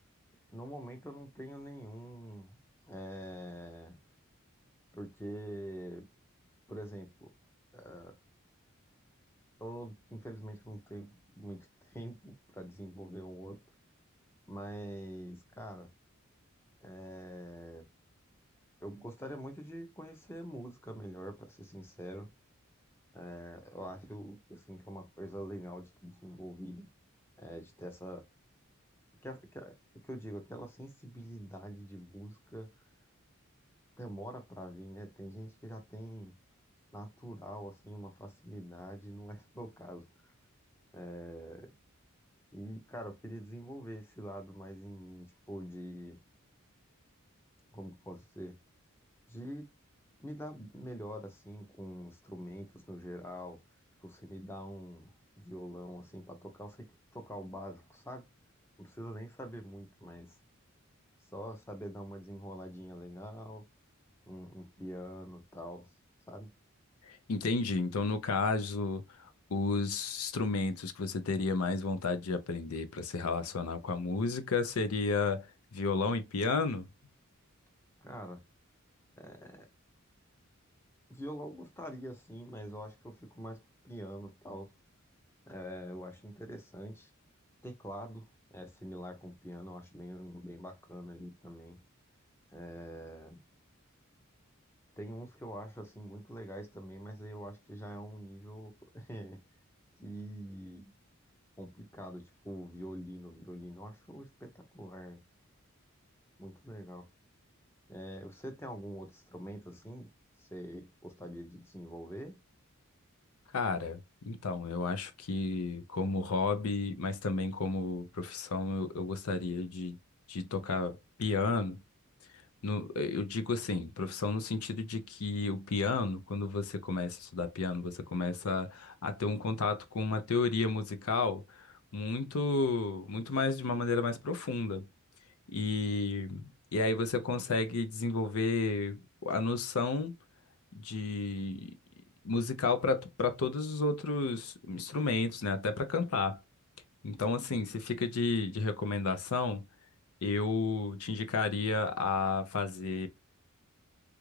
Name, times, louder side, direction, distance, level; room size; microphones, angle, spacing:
voice 1, 0.5-2.5 2.9-4.0 4.9-6.1 6.7-7.3 7.7-8.2 9.6-13.6 14.5-15.9 16.8-17.9 18.8-22.3 23.1-26.9 27.4-28.3 29.2-29.7 30.0-32.7 34.0-36.3 36.9-40.3 40.9-41.7 42.5-46.2 47.7-48.6 49.3-49.7 50.2-53.6 54.0-58.3 58.8-60.4 61.3-63.6 64.3-65.9 66.3-66.5 78.0-78.4 79.2-79.7 81.1-84.7 85.5-87.1 87.6-91.8 92.5-93.4 95.0-99.4 100.0-100.9 101.6-105.2 106.4-107.1 107.9-110.1 110.4-112.4 147.5-147.7, equal, 10° left, 0.6 m, -45 dB
voice 2, 67.1-69.0 69.5-75.5 75.7-76.9 113.5-114.0 114.3-120.0 120.3-121.8 122.6-131.7 131.9-134.9 135.5-140.1 140.7-141.7 142.2-146.4 147.0-149.6 150.2-153.1, left 3 dB, 85° left, 0.6 m, -32 dB
3.4 x 2.5 x 3.1 m
head